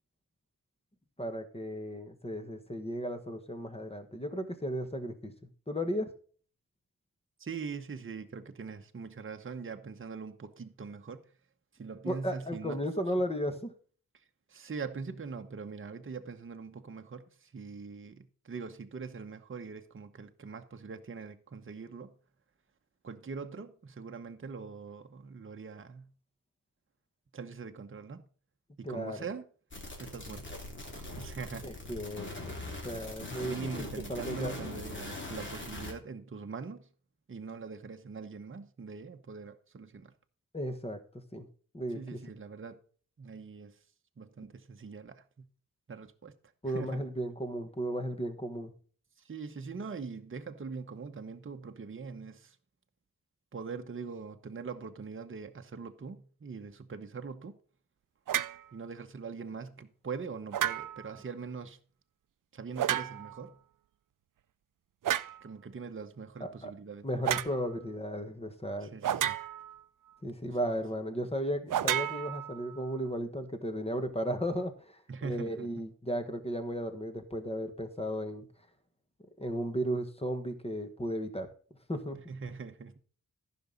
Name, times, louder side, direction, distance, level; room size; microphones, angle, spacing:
voice 1, 1.2-5.3 5.7-6.1 12.0-13.7 28.8-29.2 31.6-32.6 32.8-33.6 34.1-34.5 40.5-41.0 41.3-41.5 41.7-42.2 46.6-48.7 66.4-66.7 67.0-69.2 70.2-78.5 79.4-81.5 81.9-82.2, equal, 15° left, 1.4 m, -35 dB
voice 2, 7.4-11.2 11.8-12.9 14.5-22.1 23.0-26.1 27.3-28.2 28.8-29.4 30.0-30.4 31.0-31.7 33.4-36.9 37.3-40.1 41.9-42.8 43.2-43.7 44.2-45.2 45.9-46.3 46.7-47.0 49.2-52.6 53.5-57.5 58.7-61.8 62.5-63.5 65.4-67.2 68.8-69.3 75.1-75.8 82.3-83.0, right 5 dB, 35° right, 0.9 m, -42 dB
sound 1, 29.7-35.9, left 2 dB, 35° left, 2.8 m, -42 dB
sound 2, 58.3-58.6 60.5-61.1 62.8-63.4 65.0-65.4 67.2-67.5 69.0-69.8 71.7-72.8, right 11 dB, 65° right, 0.5 m, -31 dB
14.5 x 6.1 x 4.0 m
wide cardioid pair, 160°, 34 cm